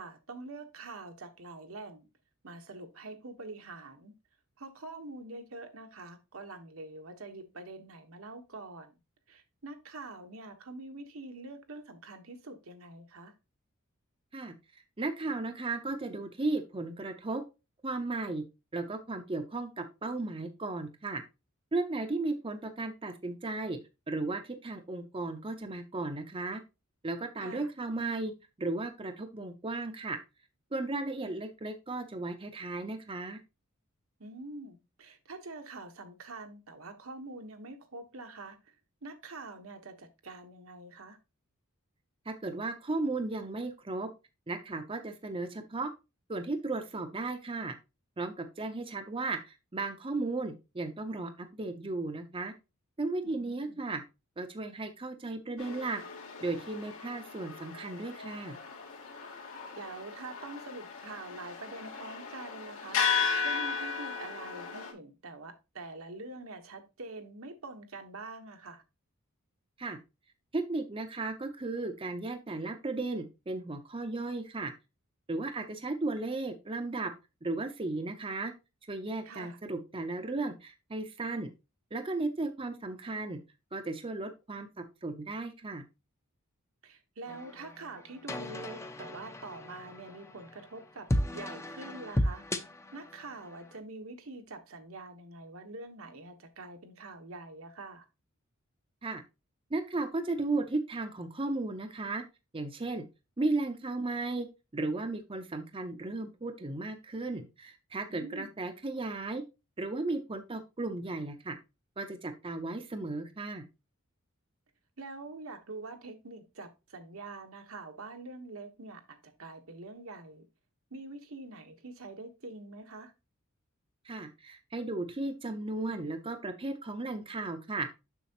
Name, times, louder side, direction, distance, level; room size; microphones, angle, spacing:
voice 1, 0.0-2.1 2.4-4.1 4.6-9.0 9.3-13.3 27.4-27.7 34.2-38.7 39.0-41.2 53.2-53.8 59.7-63.0 63.4-68.8 79.2-79.6 86.8-91.1 91.3-92.4 92.9-98.1 108.1-108.5 115.0-120.4 120.9-123.1, right 3 dB, 75° right, 1.2 m, -45 dB
voice 2, 15.0-17.4 17.8-18.4 18.7-21.2 21.7-23.8 24.1-26.6 27.0-28.3 28.6-30.2 30.7-33.4 42.3-44.1 44.5-45.9 46.3-47.7 48.2-52.5 53.0-54.0 54.4-56.0 56.4-58.6 69.8-70.0 70.5-74.7 75.3-77.1 77.4-78.5 78.9-81.5 81.9-83.4 83.7-85.8 99.0-99.2 99.7-102.2 102.5-103.0 103.4-104.5 104.7-109.4 109.8-111.6 112.0-113.6 124.0-127.9, right 2 dB, 25° right, 0.7 m, -35 dB
sound 1, 55.6-64.9, left 6 dB, 80° left, 2.3 m, -36 dB
sound 2, 87.3-93.8, left 1 dB, 15° left, 0.6 m, -35 dB
7.1 x 6.2 x 2.9 m
head